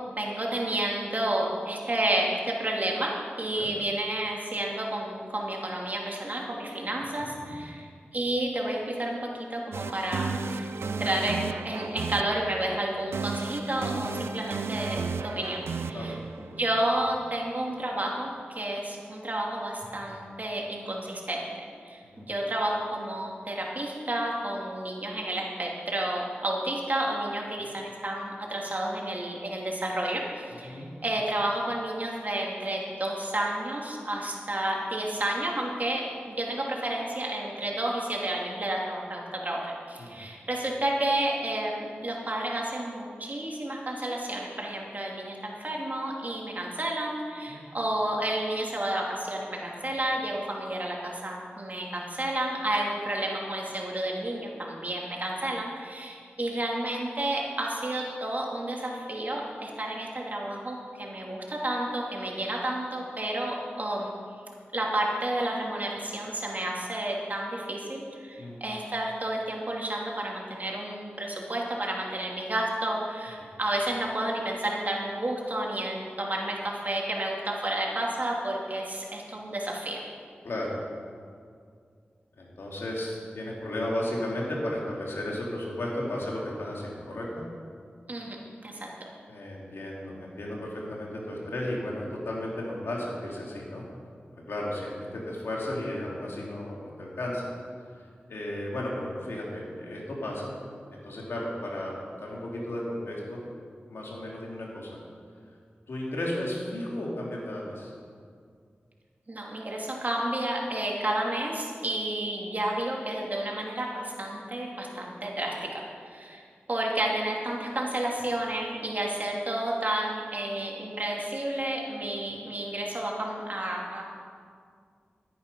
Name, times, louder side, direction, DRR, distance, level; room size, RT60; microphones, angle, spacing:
voice 1, 0.1-7.9 8.1-9.2 9.5-16.2 16.6-21.4 21.8-22.0 22.3-64.1 64.7-80.0 88.1-88.9 109.3-116.4 116.7-124.0, right 1 dB, 45° right, -2 dB, 2.9 m, -31 dB
sound 1, 9.7-17.6, right 4 dB, 90° right, 0.4 m, -34 dB
voice 2, 80.4-80.7 82.4-87.4 89.3-93.8 94.5-97.5 98.0-100.5 100.9-103.4 103.9-105.0 105.9-107.9, left 1 dB, 85° left, -3 dB, 2.8 m, -34 dB
13.5 x 9.6 x 5.6 m, 2.2 s
cardioid pair, 45°, 4 cm